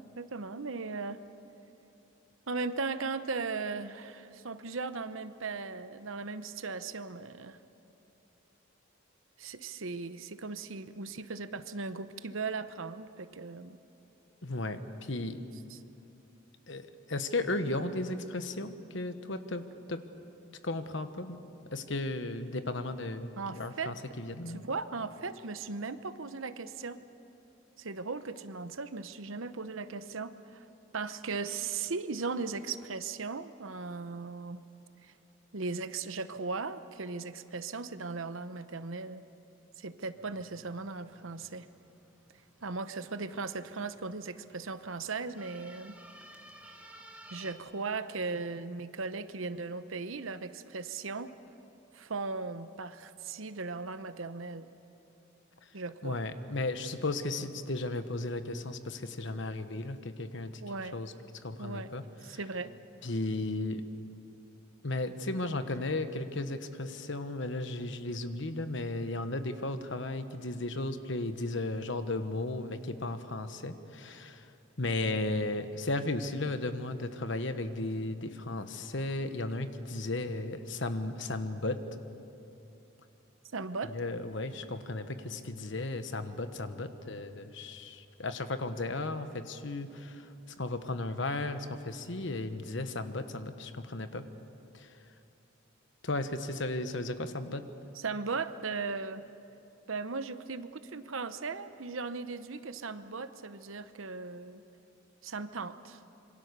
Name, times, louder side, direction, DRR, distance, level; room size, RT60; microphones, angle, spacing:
voice 1, 0.2-1.2 2.5-7.6 9.4-13.8 15.7-15.8 23.4-23.9 24.5-27.0 27.8-30.6 30.9-34.6 35.0-35.1 35.5-39.2 39.8-41.7 42.6-46.0 47.3-51.3 51.9-54.7 55.7-56.2 60.6-61.0 61.6-61.9 62.2-62.7 83.5-83.9 97.9-99.2 99.9-104.6 105.2-106.0, right 4 dB, 75° right, 12 dB, 0.9 m, -37 dB
voice 2, 14.4-15.4 16.7-19.6 19.9-20.0 20.6-21.4 21.7-24.6 56.0-60.5 60.9-61.1 61.4-62.0 62.3-62.4 63.0-63.8 64.8-74.5 74.8-81.8 83.9-90.3 90.6-94.3 94.7-94.9 96.0-97.7, left 2 dB, 60° left, 9 dB, 1.2 m, -35 dB
sound 1, 40.1-47.5, right 1 dB, 5° right, 1.8 m, -56 dB
26.5 x 24.0 x 6.8 m, 2.9 s
head